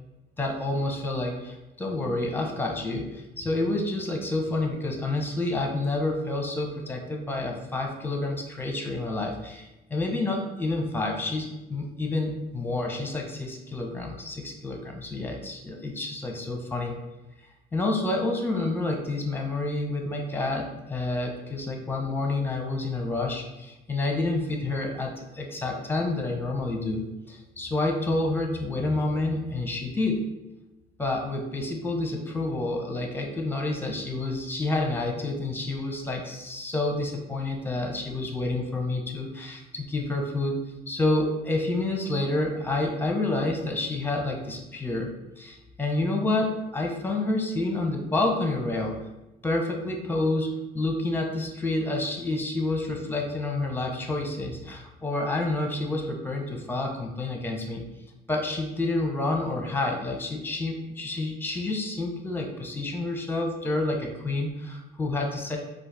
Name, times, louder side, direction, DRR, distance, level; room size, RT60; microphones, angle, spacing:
voice 1, 0.4-17.0 17.7-30.2 31.0-40.6 40.9-49.0 49.4-57.8 58.3-65.6, left 2 dB, 10° left, 2 dB, 0.9 m, -29 dB
4.2 x 2.5 x 4.7 m, 0.99 s
cardioid pair, 110°, 17 cm